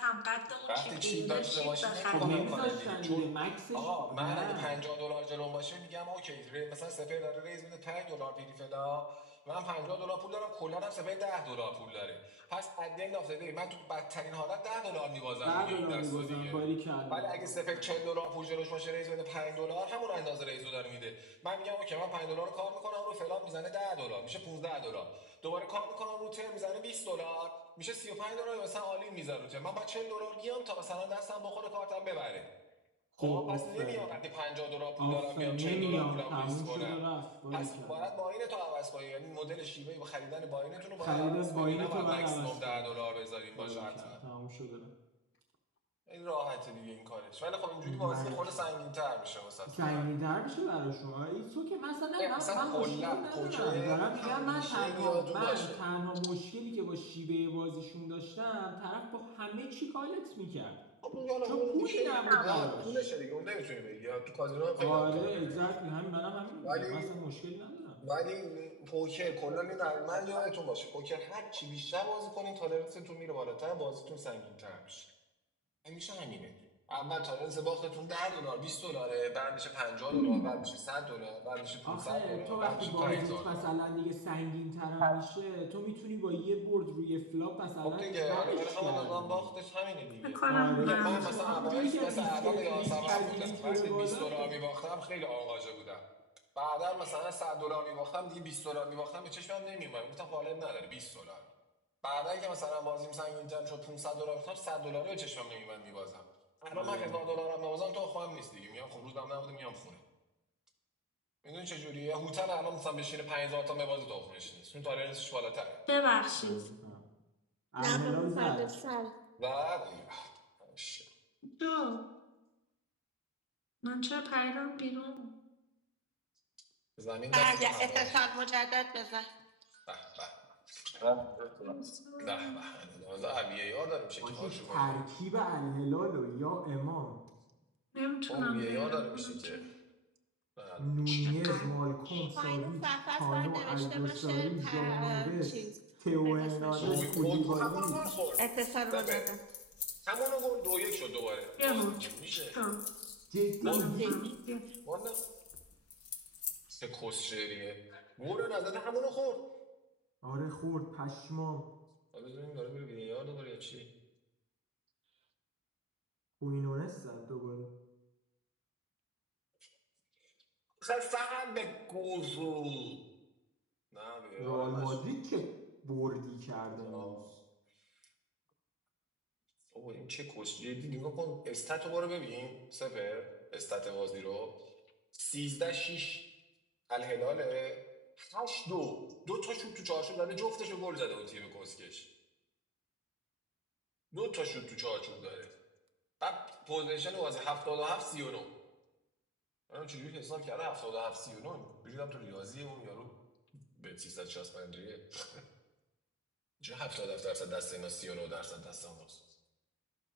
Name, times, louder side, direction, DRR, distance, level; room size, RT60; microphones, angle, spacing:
voice 1, 0.0-2.4 80.1-80.5 90.3-91.6 115.9-116.6 121.6-122.0 123.8-125.3 131.6-132.6 137.9-139.7 141.1-141.7 142.1-142.3 151.6-152.8 153.6-154.6, left 2 dB, 50° left, 8 dB, 0.7 m, -35 dB
voice 2, 0.7-3.3 3.7-16.6 17.1-27.5 27.8-32.5 33.2-37.0 37.5-44.2 46.1-50.1 52.2-55.8 61.0-65.6 66.6-67.1 68.0-75.0 75.8-76.5 76.9-83.7 88.0-90.4 90.8-96.0 96.6-101.4 102.0-106.2 106.6-110.0 111.4-115.8 119.4-120.3 120.6-121.0 127.0-128.2 129.9-130.3 130.7-130.8 132.2-135.0 138.3-139.8 140.6-140.9 146.8-148.4 148.9-149.2 150.0-152.5 153.6-153.8 154.9-155.2 156.7-157.7 158.2-159.4 162.1-163.9 170.8-173.0 173.9-174.9 176.8-177.3 179.7-184.5 185.2-186.2 186.9-187.8 188.3-189.0 189.2-192.0 194.1-195.5 196.2-196.3 196.7-198.5 199.7-203.1 203.8-205.4 206.6-209.2, right 1 dB, 5° right, -2 dB, 1.1 m, -39 dB
voice 3, 2.1-4.7 15.4-17.3 17.7-17.9 33.2-34.0 35.0-38.0 41.0-42.9 43.6-44.9 47.8-48.4 49.7-60.8 61.5-63.0 64.8-68.0 81.8-89.5 90.5-94.5 106.7-107.1 116.4-117.0 117.7-118.6 134.2-137.2 140.8-145.7 146.0-147.9 153.3-154.2 160.2-161.6 166.4-167.7 174.4-175.5 175.8-177.4, right 2 dB, 60° right, -1 dB, 0.8 m, -36 dB
voice 4, 70.1-70.5 80.5-80.6 85.0-85.3 93.0-93.1 117.8-119.1 127.3-129.3 131.0-131.7 142.4-145.7 146.3-146.8 148.4-149.4 154.0-154.3, right 5 dB, 25° right, 6 dB, 0.4 m, -35 dB
sound 1, 146.9-147.3 147.5-156.6, left 7 dB, 90° left, 1.0 m, -41 dB
12.0 x 11.5 x 2.5 m, 1.0 s
head